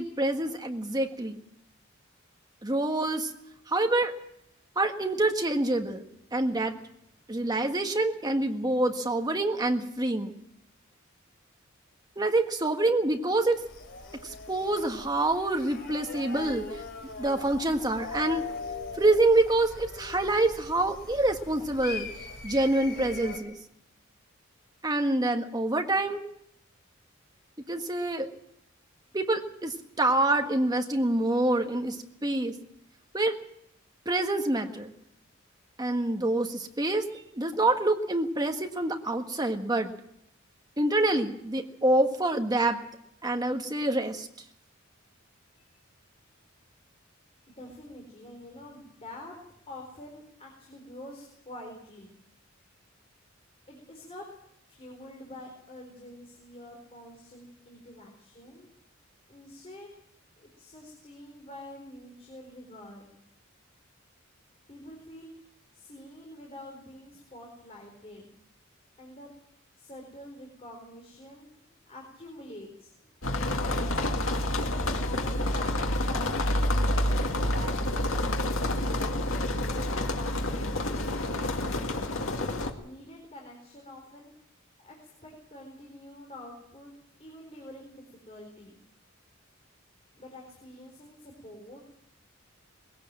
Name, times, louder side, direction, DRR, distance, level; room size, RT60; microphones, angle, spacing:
voice 1, 0.0-1.4 2.6-3.3 3.7-4.1 4.7-6.0 6.3-6.8 7.3-10.3 12.2-13.6 14.2-16.6 17.2-18.5 19.0-22.1 22.4-23.6 24.8-26.2 27.7-28.3 29.1-32.0 32.2-32.5 33.1-33.3 34.0-34.9 35.8-37.1 37.3-39.9 40.8-42.8 43.2-44.3, right 2 dB, 20° right, 4 dB, 1.6 m, -26 dB
sound 1, 13.5-23.4, left 4 dB, 60° left, 3.6 m, -41 dB
voice 2, 47.4-49.4 49.7-52.1 53.7-54.3 54.7-58.7 59.3-59.9 60.4-63.1 64.7-65.4 65.7-68.3 69.0-69.3 69.8-74.7 75.2-76.9 77.4-81.4 82.8-85.0 85.2-86.9 87.2-88.8 90.2-91.8, left 1 dB, 30° left, 0 dB, 4.0 m, -47 dB
sound 2, 73.2-82.7, left 1 dB, 75° left, 2.2 m, -28 dB
20.5 x 17.0 x 7.6 m, 0.75 s
head